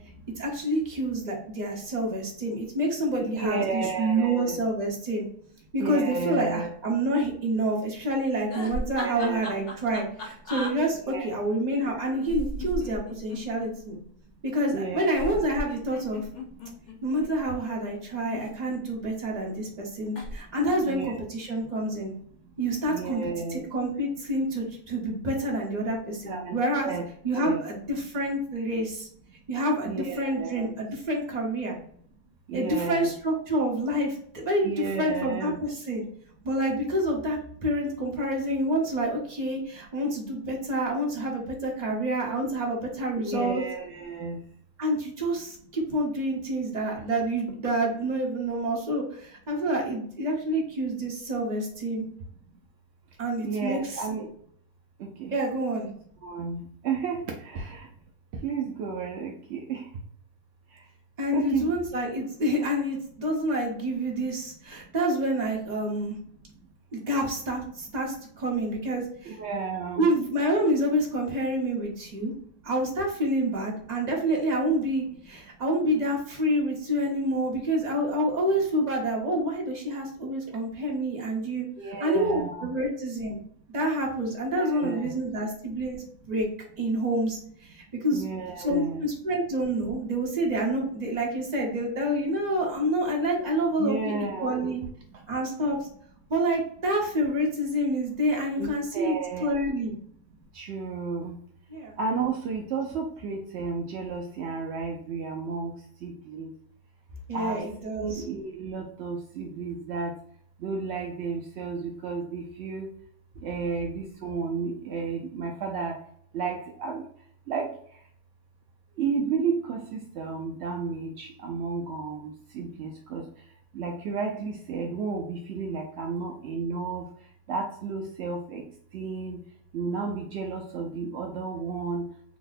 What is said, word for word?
It actually kills that their self-esteem. It makes somebody have this lower Yes. self-esteem because they feel like, ah, Yes. I'm not enough, especially like no matter how hard I try. So they just okay, I will remain how, and again it kills their potentiality. Because when I once I Yes. have the thought of no matter how hard I try, I can't do better than this person. And that's when Yeah. competition comes in. You start competi- Yes. competing to, to be better than the other person. Whereas you have a Exactly. different race, you have a different dream, a Yes. different career, a different Yes. structure of life, very different from that Yes. person. But like because of that parent comparison, you want to like, okay, I want to do better, I want to have a better career, I want to have a better result, Yes. and you just keep on doing things that that you that are not even normal. So I feel like it, it actually kills this self esteem and it Yes. makes And okay. yeah go on. Go on. Please go on. Okay. And it Okay. won't like it's and it doesn't like give you this. That's when like um gap start starts to come in because Yeah. if my mom is always comparing me with you, I will start feeling bad, and definitely I won't be, I won't be that free with you anymore because I'll, I'll always feel bad that oh why does she has to always compare me and you, and even with Yeah. favoritism that happens, and that's one of the reasons that Yes. siblings break in homes because Yes. sometimes friends don't know. They will say they are not, they, like you said, they'll tell you no, I'm not. I like I love all of you Yeah. equally and stuff. But like that favoritism is there and you can It's see it there. clearly. True. Yeah. And also, it also creates um, jealousy and rivalry among siblings. Yeah, I've it does. seen a lot of siblings that don't like themselves because they feel uh, this one, uh, my father liked, um, like it really causes um, damage among um, siblings because, like you rightly said, one will be feeling like I'm not enough, that's low self esteem. You will now be jealous of the other one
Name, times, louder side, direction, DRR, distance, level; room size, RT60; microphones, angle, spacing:
voice 1, 0.4-5.3 5.7-14.0 14.4-16.3 17.0-22.1 22.6-23.2 23.5-26.9 27.2-29.1 29.5-31.8 32.5-36.0 36.4-43.6 44.8-52.0 53.2-54.0 55.3-55.9 61.2-66.2 66.9-69.4 70.0-72.3 72.6-83.4 83.7-86.5 86.8-88.2 88.6-94.1 94.4-94.8 95.3-95.8 96.3-99.9 101.7-102.0 107.3-108.2, right 1 dB, 30° right, -1 dB, 0.9 m, -28 dB
voice 2, 3.4-4.6 5.8-6.7 9.0-9.4 11.1-11.3 11.9-12.2 14.7-15.4 20.8-21.2 22.9-23.6 26.3-26.6 26.8-27.0 27.4-27.6 29.8-30.7 32.5-33.1 34.6-35.6 43.2-44.4 53.4-54.3 55.0-55.4 56.2-57.9 58.4-59.8 61.3-61.7 69.3-70.1 81.8-82.7 84.5-85.1 88.1-89.0 93.8-94.7 98.6-99.5 100.5-101.4 102.0-105.7 106.0-106.5 107.3-107.6 108.0-110.1 110.6-112.9 113.4-115.9 116.3-117.0 117.5-117.7 119.0-123.2 123.7-127.0 127.5-128.6 128.9-129.4 129.7-132.1, right 5 dB, 75° right, 1 dB, 0.6 m, -32 dB
sound 1, 8.5-10.7 12.2-13.7 15.0-17.3 18.1-19.1 20.2-20.4 20.6-21.1, equal, 75° left, 1.6 m, -36 dB
3.5 x 2.1 x 3.9 m, 0.62 s
omnidirectional pair, 1.7 m